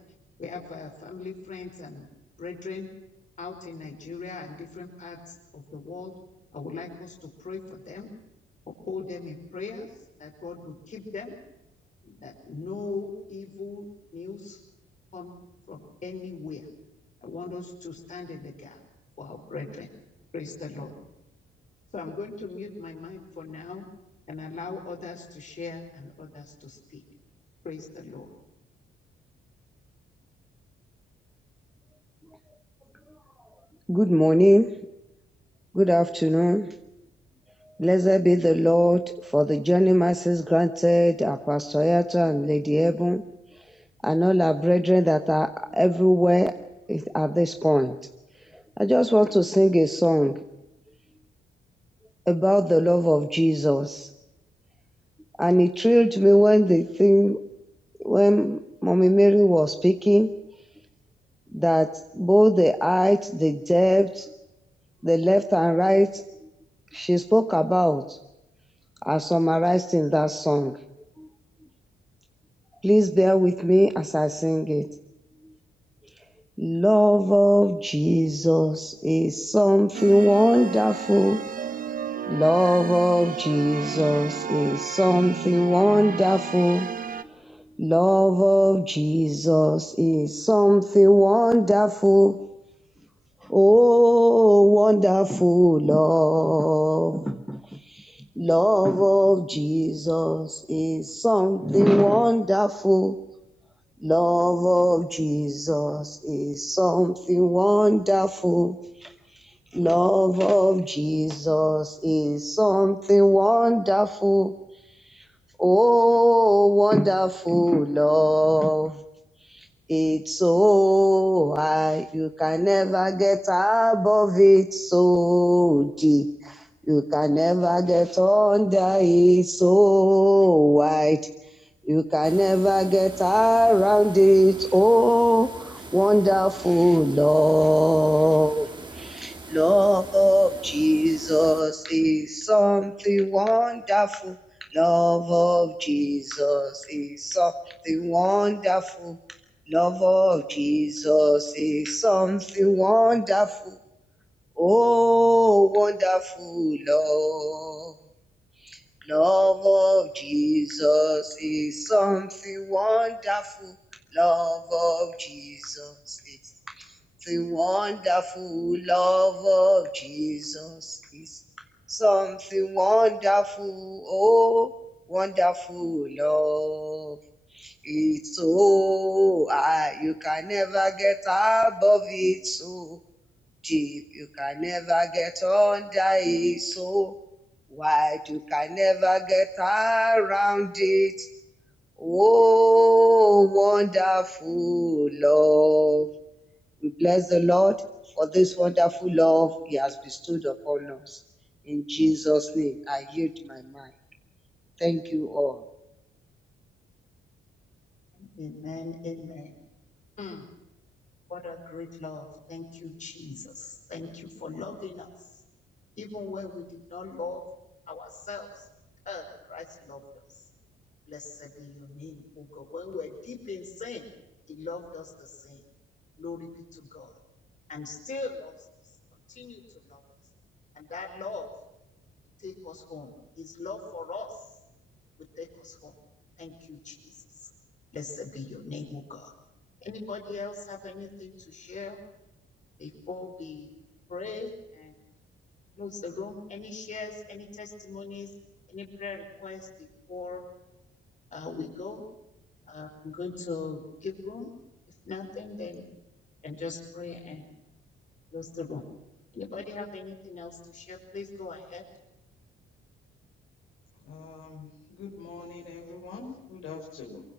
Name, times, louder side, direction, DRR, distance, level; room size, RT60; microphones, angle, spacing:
voice 1, 0.4-2.1 2.4-2.9 3.4-6.2 6.5-8.1 8.9-11.3 12.0-14.6 15.1-15.3 15.7-16.7 17.2-18.8 19.2-19.9 20.3-20.9 21.9-23.9 24.3-27.0 27.6-28.3 208.2-209.6 210.2-210.5 211.3-215.3 216.0-217.4 217.9-218.7 219.1-220.0 220.3-220.4 221.1-224.0 224.5-225.6 226.2-227.1 227.7-228.9 229.3-230.0 230.7-231.5 232.4-234.5 235.4-235.9 236.4-237.5 237.9-239.3 239.8-242.0 242.8-243.7 244.1-244.9 245.8-248.3 248.7-250.4 251.3-252.0 252.7-254.5 255.1-255.8 256.4-257.5 258.3-258.8 259.3-261.8, left 4 dB, 40° left, 2 dB, 5.3 m, -39 dB
voice 2, 33.9-34.7 35.7-36.7 37.8-43.2 44.0-46.5 46.9-48.0 48.8-50.4 52.3-54.1 55.4-57.4 58.0-60.3 61.5-64.3 65.0-66.2 66.9-68.2 69.1-70.8 71.2-71.3 72.8-74.9 76.6-81.4 82.3-86.9 87.2-92.4 93.5-103.2 104.0-109.1 109.7-114.5 115.1-115.2 115.6-119.0 119.5-131.2 131.8-138.7 138.9-144.3 144.7-147.5 147.8-149.2 149.7-153.8 154.6-157.9 158.6-158.8 159.1-163.7 164.1-166.4 166.8-166.9 167.2-171.4 171.9-174.7 175.1-177.2 177.5-183.0 183.6-187.1 187.7-191.3 192.0-196.1 196.8-197.8 198.2-201.2 201.7-203.9 204.8-205.6, equal, ahead, 8 dB, 1.1 m, -21 dB
ambient type melody, 79.9-87.2, right 7 dB, 45° right, 1.2 m, -33 dB
sound 1, 132.2-141.6, right 2 dB, 25° right, 3.4 m, -41 dB
voice 3, 264.0-267.2, left 4 dB, 90° left, -1 dB, 5.9 m, -43 dB
24.0 x 23.0 x 6.0 m, 0.92 s
cardioid pair, 90°, 20 cm